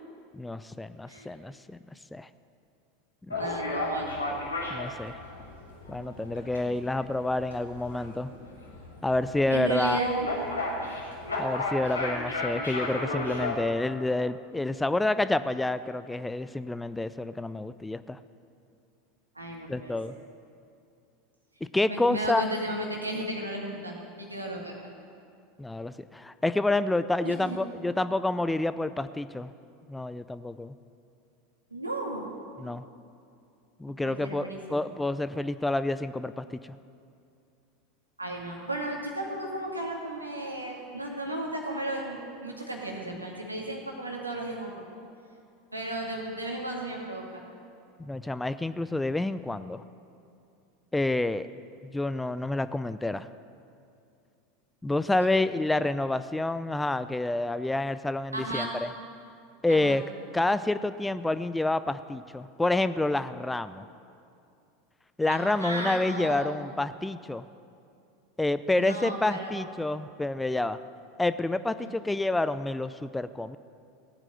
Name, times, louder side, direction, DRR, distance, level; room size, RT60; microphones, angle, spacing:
voice 1, 0.3-1.8 2.1-2.3 3.3-3.5 3.8-3.9 4.3-4.4 4.7-5.2 5.9-8.3 9.0-10.0 11.4-18.2 19.7-20.2 21.7-22.5 25.6-29.5 29.9-30.7 32.6-32.8 33.8-36.6 48.0-49.8 50.9-51.5 51.8-53.3 54.8-58.9 59.6-60.0 60.3-63.9 65.2-67.4 68.4-70.8 71.2-73.6, left 2 dB, 10° left, 13 dB, 0.4 m, -28 dB
sound 1, 3.3-13.5, left 2 dB, 80° left, 2.9 m, -34 dB
voice 2, 3.4-4.1 9.5-10.2 19.3-20.2 21.9-24.8 27.2-27.6 31.7-32.3 34.0-34.8 38.2-44.7 45.7-47.4 54.9-55.3 58.3-58.8 59.7-60.0 65.3-66.5 68.8-69.7 71.8-72.0, right 1 dB, 85° right, 0 dB, 2.3 m, -34 dB
17.0 x 9.1 x 7.7 m, 2.5 s
figure-of-eight pair, 80°, 0 cm